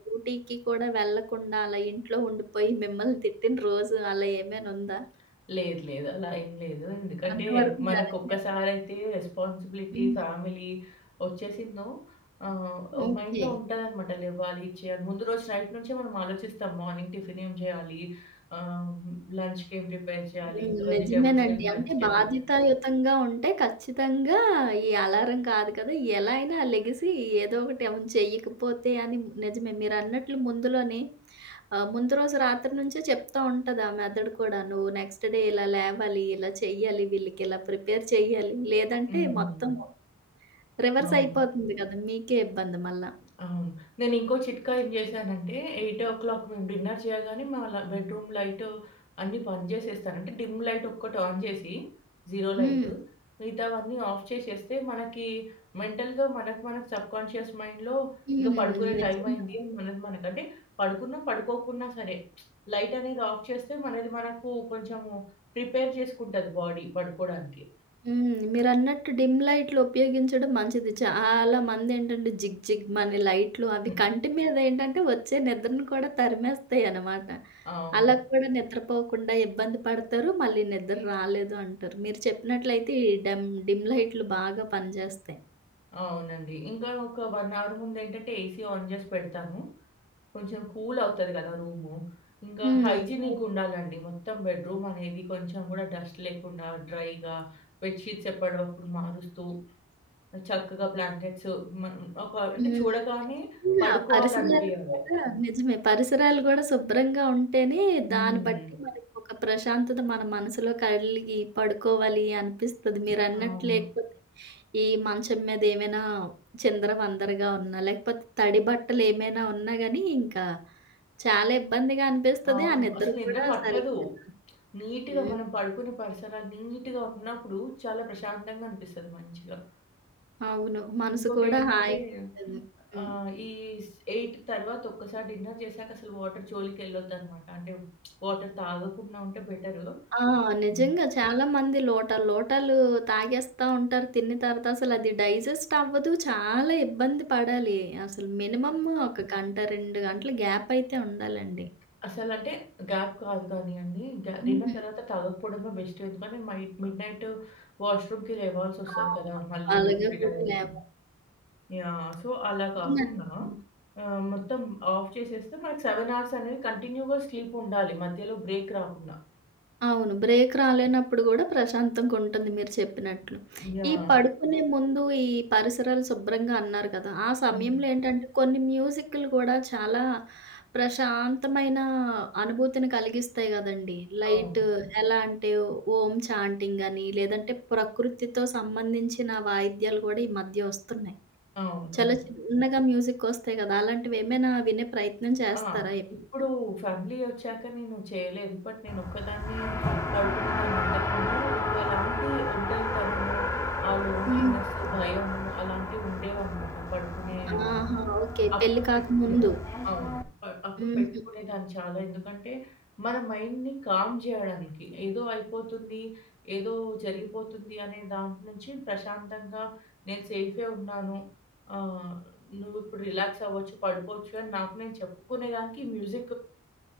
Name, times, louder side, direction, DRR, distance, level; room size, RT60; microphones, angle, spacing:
voice 1, 0.1-5.0 7.2-8.0 9.9-10.2 12.9-13.6 20.5-31.1 31.4-39.9 40.8-43.1 52.6-52.9 58.3-59.4 68.0-77.4 77.9-85.4 92.6-93.4 102.6-102.9 103.6-108.9 109.3-113.8 114.4-116.3 116.6-120.6 121.2-123.8 125.1-125.4 130.4-132.0 132.4-132.6 132.9-133.2 140.1-151.7 154.4-154.7 158.9-159.2 159.7-160.7 162.9-163.1 163.4-163.6 169.8-191.1 191.9-196.0 204.3-204.5 207.5-209.6 210.8-211.1, right 3 dB, 50° right, 11 dB, 0.7 m, -26 dB
voice 2, 5.5-22.4 39.1-39.7 41.0-41.4 43.4-51.9 52.3-53.0 53.4-62.2 62.7-65.3 65.5-67.6 73.8-74.0 77.7-78.1 85.9-89.7 90.3-92.1 92.4-99.6 100.3-103.5 103.8-105.0 108.1-108.7 113.4-113.8 122.4-124.1 124.7-129.6 131.1-132.3 132.9-137.8 138.2-140.0 140.7-140.8 152.0-160.8 161.7-163.5 164.0-169.2 173.6-174.1 177.5-177.8 184.2-184.6 191.6-192.2 195.5-208.0 208.5-209.5 209.8-219.8 220.0-221.3 221.7-226.3, left 1 dB, 30° left, 3 dB, 2.4 m, -33 dB
Race car auto racing, 198.9-210.2, left 2 dB, 15° left, 0.5 m, -32 dB
10.5 x 9.3 x 2.3 m, 0.35 s
head